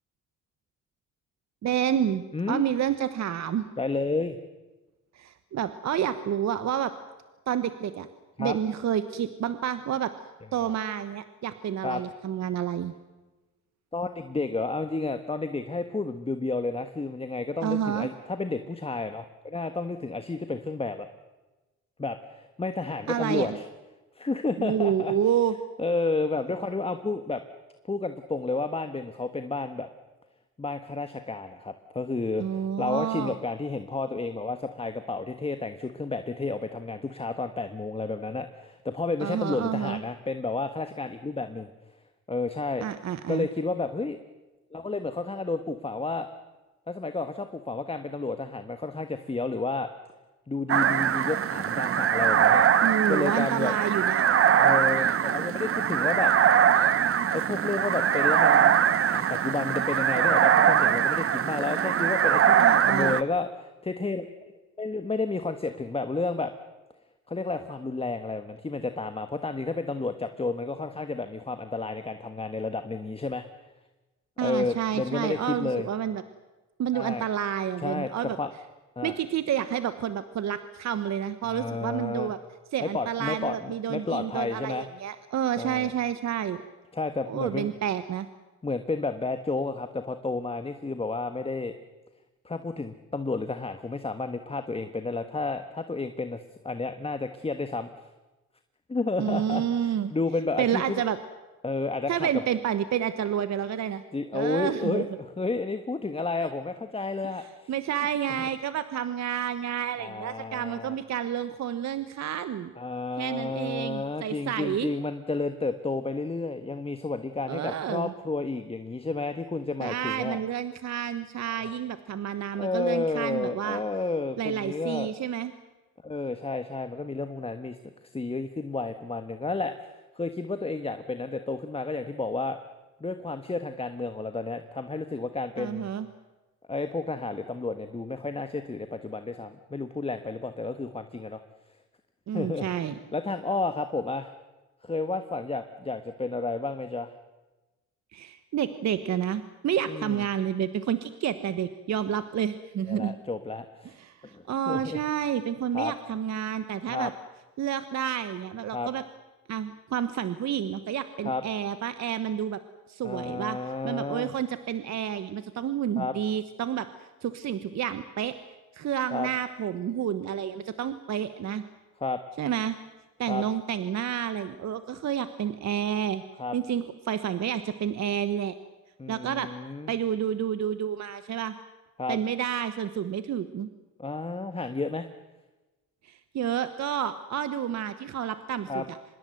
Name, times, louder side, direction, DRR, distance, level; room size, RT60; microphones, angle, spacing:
voice 1, 1.6-3.7 5.1-6.9 7.5-8.1 8.4-10.1 10.5-12.9 17.6-18.1 23.1-23.6 24.6-25.5 32.4-33.3 39.2-40.0 42.8-43.5 52.8-54.3 62.6-63.2 74.4-76.2 76.8-78.4 79.0-82.4 82.7-86.6 87.3-88.3 99.2-100.1 100.6-101.2 102.1-104.0 104.3-105.1 107.7-112.7 113.2-114.9 117.5-118.1 119.8-123.8 124.4-125.5 135.6-136.1 142.3-142.9 148.1-153.1 154.0-157.1 157.6-159.0 159.5-162.6 162.9-163.6 163.8-168.4 168.7-171.6 172.4-172.7 173.2-176.2 176.5-178.6 179.1-179.5 179.9-181.5 182.1-183.7 186.0-189.0, right 9 dB, 60° right, 12 dB, 1.2 m, -29 dB
voice 2, 3.8-4.4 8.4-8.6 10.6-10.7 11.8-12.0 13.9-21.1 22.0-23.7 24.1-25.1 25.8-27.4 27.9-29.9 30.6-41.7 42.3-42.9 43.3-44.2 44.7-46.3 46.9-49.9 50.5-53.7 54.6-56.3 57.3-58.7 59.1-64.5 64.8-66.5 67.3-73.4 74.4-75.9 76.9-77.2 77.8-78.5 79.0-79.2 81.4-82.3 82.8-84.9 85.6-85.9 86.9-87.7 88.6-91.7 92.4-97.9 98.9-101.0 101.6-102.3 104.1-107.7 108.4-108.5 110.0-111.0 112.8-120.4 121.6-121.7 122.5-125.1 126.0-132.6 133.0-135.9 136.7-141.4 142.3-142.9 143.1-144.3 144.8-147.1 149.9-150.3 152.9-153.9 154.3-155.0 155.7-155.9 156.9-157.1 158.7-158.9 161.2-161.4 163.0-164.3 166.0-166.2 169.1-169.3 172.0-172.2 173.3-173.4 176.4-176.6 179.0-179.9 182.0-182.2 184.0-185.1 188.7-188.8, left 3 dB, 20° left, 9 dB, 1.4 m, -31 dB
sound 1, 50.7-63.2, right 9 dB, 45° right, 0.9 m, -22 dB
25.5 x 20.5 x 7.9 m, 1.1 s
cardioid pair, 90°, 30 cm